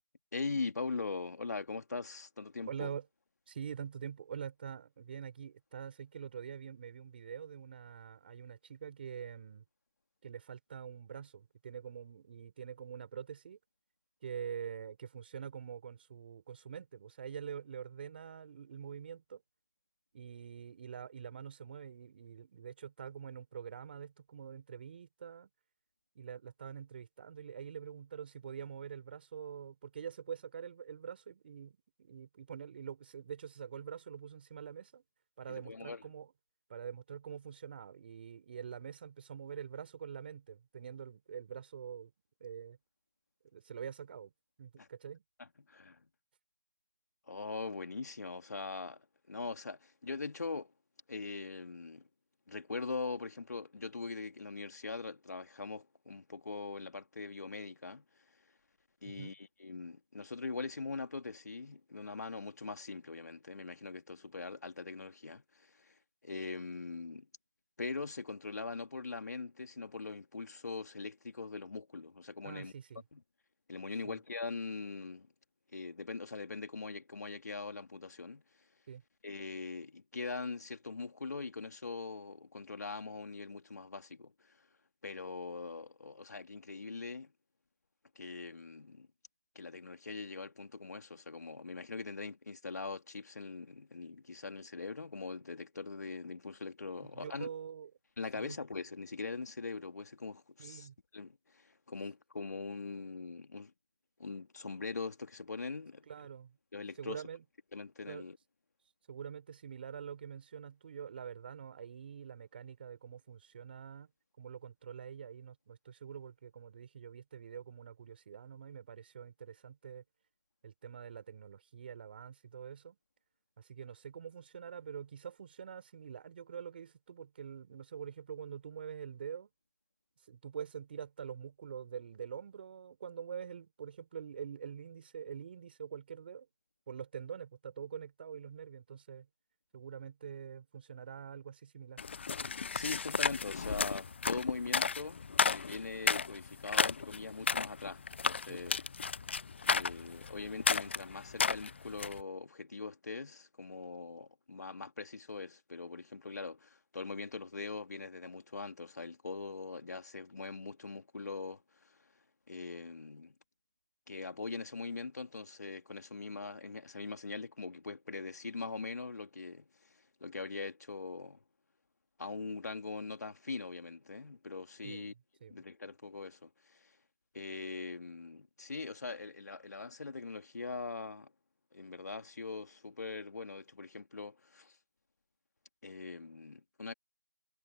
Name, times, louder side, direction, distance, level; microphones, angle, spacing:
voice 1, 0.3-2.9 35.5-36.0 44.8-44.9 45.4-46.0 47.3-50.7 51.1-52.1 52.5-58.2 59.0-66.0 66.2-67.3 67.8-72.7 73.1-73.2 73.7-75.3 75.7-78.4 79.2-84.7 85.0-87.3 88.1-89.1 89.5-97.5 98.2-103.7 104.2-106.0 106.7-107.2 107.7-108.4 142.7-148.8 149.6-162.1 162.5-163.3 164.1-171.4 172.2-175.1 175.5-177.0 177.3-181.3 181.7-184.8 185.8-186.9, left 4 dB, 55° left, 2.7 m, -42 dB
voice 2, 2.7-3.1 3.5-9.6 10.2-13.6 14.2-19.4 20.1-25.5 26.1-35.0 35.4-36.3 36.7-42.1 42.4-42.8 43.5-44.3 44.6-45.2 59.1-59.4 72.4-73.0 74.0-74.2 78.9-79.0 97.1-97.9 98.3-98.6 100.6-101.0 106.1-106.6 107.0-107.4 108.1-108.2 109.1-114.1 114.4-120.0 120.6-123.0 123.6-129.5 130.3-136.5 136.9-139.3 139.7-142.0 148.5-148.7 174.8-175.6, right 7 dB, 30° right, 4.0 m, -45 dB
sound 1, 142.0-152.2, left 5 dB, 35° left, 0.6 m, -33 dB
figure-of-eight pair, 165°, 10 cm